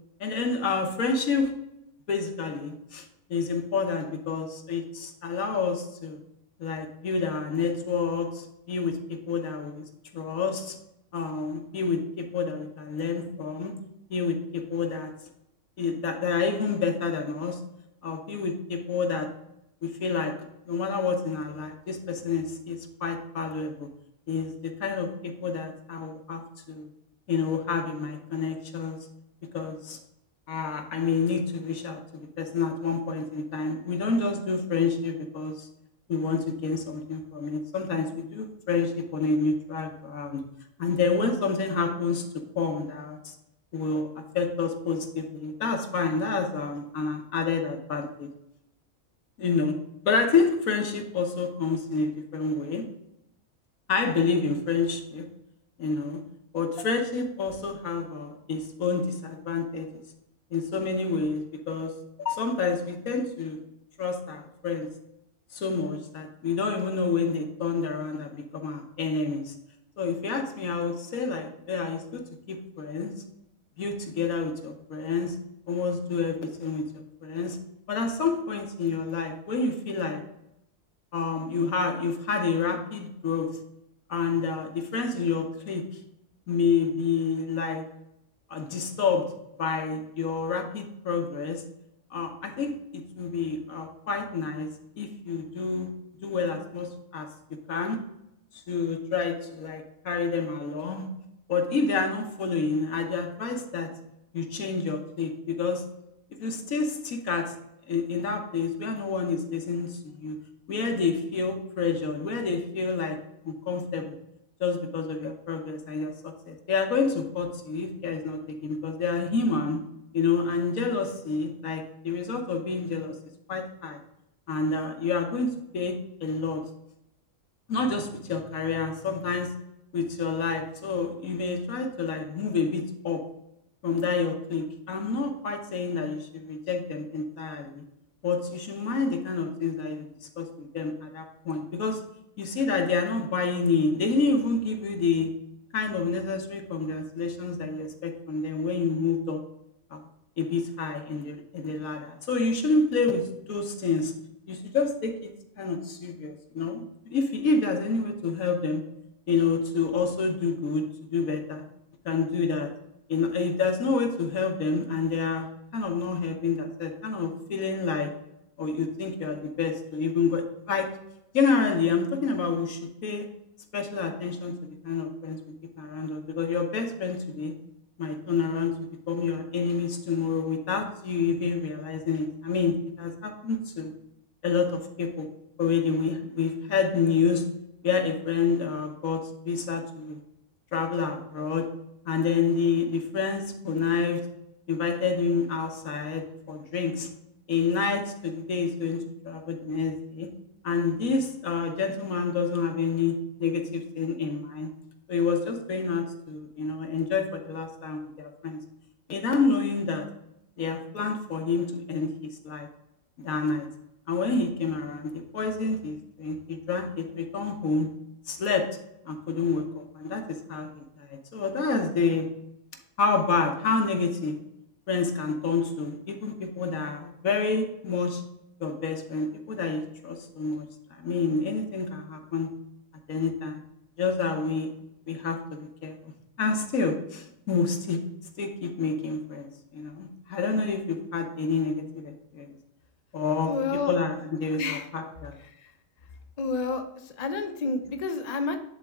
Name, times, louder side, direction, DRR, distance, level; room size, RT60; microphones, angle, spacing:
voice 1, 0.2-1.5 2.1-3.0 3.3-6.2 6.6-9.8 10.1-10.7 11.1-13.8 14.1-15.1 15.8-17.6 18.0-19.3 19.8-20.3 20.7-23.9 24.3-26.9 27.3-29.0 29.5-30.0 30.5-35.7 36.1-40.4 40.8-43.3 43.7-44.1 44.3-48.3 49.4-49.8 50.0-52.8 53.9-55.3 55.8-56.2 56.5-60.0 60.5-61.9 62.2-63.6 64.0-64.9 65.5-69.5 70.0-72.2 72.5-73.1 73.8-75.4 75.7-77.6 77.9-80.2 81.1-83.5 84.1-86.0 86.5-87.9 88.5-89.3 89.6-91.6 92.1-95.9 96.2-97.3 97.7-98.0 98.7-101.1 101.5-103.9 104.3-105.8 106.4-107.6 107.9-110.4 110.7-113.2 113.4-114.2 114.6-119.8 120.1-123.1 123.5-124.0 124.5-126.7 127.7-129.5 129.9-133.2 133.8-137.8 138.2-140.1 140.4-142.0 142.4-145.3 145.7-149.4 149.9-150.1 150.4-154.2 154.5-158.8 159.3-161.6 162.0-162.7 163.1-165.5 165.7-168.1 168.6-170.9 171.3-173.3 173.7-174.6 174.8-175.4 175.8-177.5 178.0-178.8 179.1-183.9 184.4-185.3 185.6-187.5 187.8-190.2 190.7-191.7 192.0-194.3 194.7-197.1 197.5-200.3 200.6-204.7 205.1-208.6 209.1-210.1 210.6-212.7 213.2-213.7 214.1-217.9 218.3-218.7 219.1-222.3 223.0-224.4 224.9-228.2 228.6-232.5 233.1-233.6 234.0-234.7 235.1-236.1 236.4-238.0 238.4-242.6 243.1-245.4, left 5 dB, 85° left, 4 dB, 1.4 m, -28 dB
voice 2, 243.5-243.9 244.5-244.9 245.4-245.7 246.4-248.6, left 4 dB, 40° left, 6 dB, 0.6 m, -30 dB
10.0 x 4.1 x 3.5 m, 0.79 s
omnidirectional pair, 1.4 m